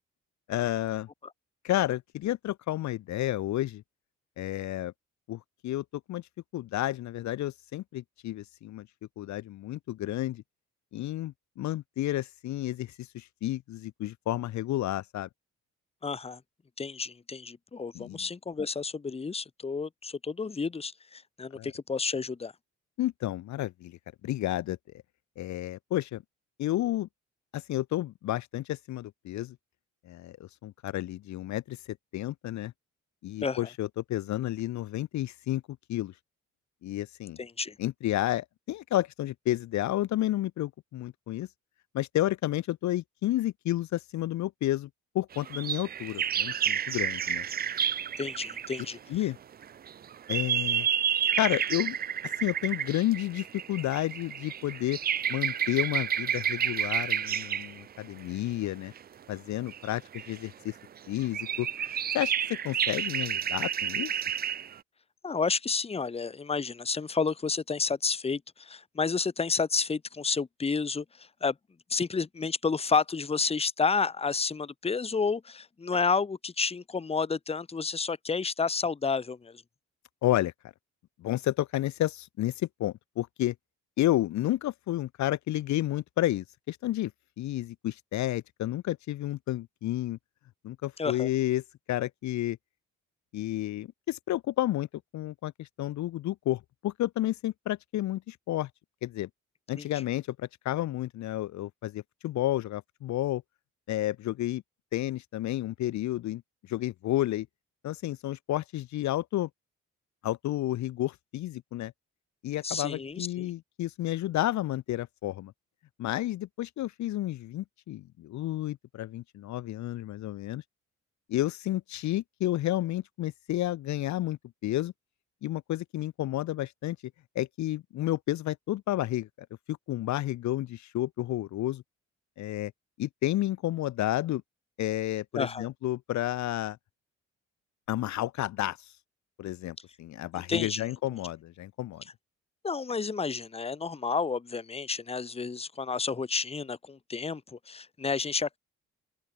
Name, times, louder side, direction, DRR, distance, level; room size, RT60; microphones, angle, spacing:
voice 1, 0.5-1.1 1.6-3.8 4.4-4.9 5.3-6.2 6.5-8.9 9.2-10.4 10.9-15.3 17.9-18.2 21.6-21.7 23.0-24.0 24.2-24.8 25.4-26.2 26.6-27.1 27.5-29.6 30.1-32.7 33.2-35.6 35.9-36.1 36.8-37.4 37.8-41.5 41.9-44.9 45.1-47.4 47.7-47.9 49.1-49.4 50.3-50.9 51.3-52.0 52.4-55.0 55.3-58.9 59.3-60.7 61.1-61.7 62.1-64.1 80.2-80.5 81.2-83.5 84.0-87.1 87.4-90.2 90.6-91.6 91.9-92.6 93.3-94.9 95.1-98.7 99.0-99.3 99.7-103.4 103.9-104.6 104.9-106.4 106.7-107.5 107.8-109.5 110.2-111.9 112.4-115.5 116.0-120.6 121.3-124.9 125.4-127.0 127.3-129.3 129.7-131.8 132.4-132.7 133.0-134.4 134.8-136.8 137.9-138.8 139.4-142.0, left 14 dB, 65° left, 0.7 m, -31 dB
voice 2, 16.0-16.4 16.8-22.5 33.4-33.7 37.4-37.8 48.2-49.3 65.2-71.5 71.9-79.6 91.0-91.3 99.7-99.9 112.6-113.5 135.3-135.7 140.5-140.9 142.6-148.6, left 5 dB, 20° left, 0.9 m, -30 dB
sound 1, 45.3-48.9 49.6-57.8 59.0-59.1 59.7-60.7 61.0-64.7, right 9 dB, 30° right, 0.4 m, -30 dB
open air
cardioid pair, 90°, 30 cm